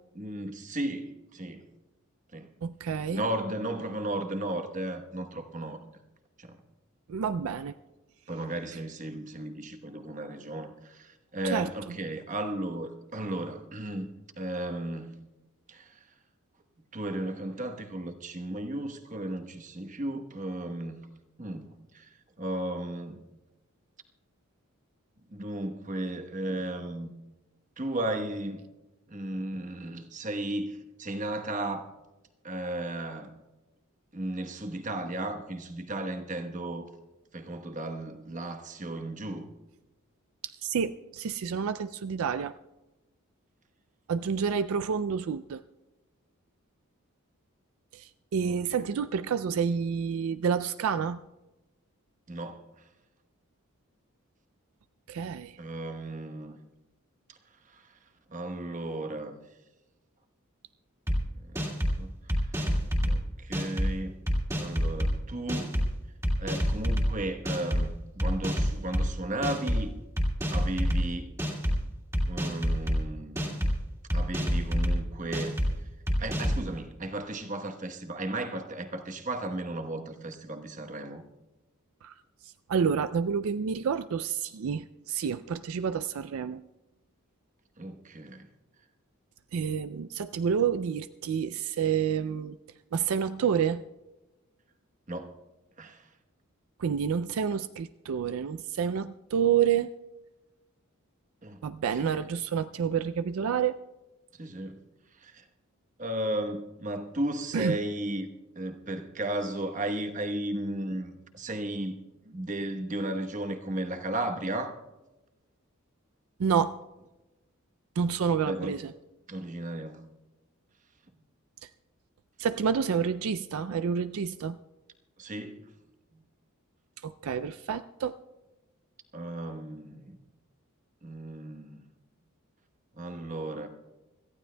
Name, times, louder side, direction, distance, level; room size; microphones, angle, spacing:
voice 1, 0.1-1.6 2.3-2.5 3.1-5.8 6.4-6.6 8.3-15.2 15.7-16.1 16.9-21.0 21.4-23.2 25.3-27.1 27.8-28.6 29.1-31.9 32.4-33.3 34.1-36.9 37.3-39.5 48.4-48.9 52.3-52.9 55.6-56.6 57.3-57.4 57.7-58.0 58.3-59.4 61.3-62.8 63.0-64.2 64.5-65.8 66.4-69.9 70.5-71.4 72.3-73.7 74.1-75.9 76.2-81.2 87.8-88.5 95.1-95.4 95.8-96.1 101.4-102.3 104.4-104.8 105.1-105.5 106.0-108.3 108.5-112.0 112.2-114.7 118.5-118.8 119.3-120.0 125.2-125.6 126.1-126.2 129.1-130.2 131.0-131.8 133.0-133.7, right 1 dB, 35° right, 1.1 m, -35 dB
voice 2, 2.6-3.2 7.1-7.7 11.4-11.7 40.4-42.5 44.1-45.6 47.9-51.2 55.1-55.6 82.0-82.1 82.4-86.6 89.5-92.6 92.9-93.8 96.8-99.9 101.6-103.8 107.5-107.8 116.4-116.8 118.0-118.9 121.6-121.7 122.4-124.6 127.0-128.2, right 7 dB, 75° right, 0.4 m, -29 dB
sound 1, 61.1-61.2 61.6-61.9 62.3-63.1 63.5-63.9 64.3-65.1 65.5-65.9 66.2-67.1 67.5-67.8 68.2-69.0 69.4-69.8 70.2-71.0 71.4-71.8 72.1-73.0 73.4-73.7 74.1-74.9 75.3-75.7 76.1-76.6, equal, 15° right, 2.1 m, -27 dB
27.0 x 14.5 x 2.2 m
head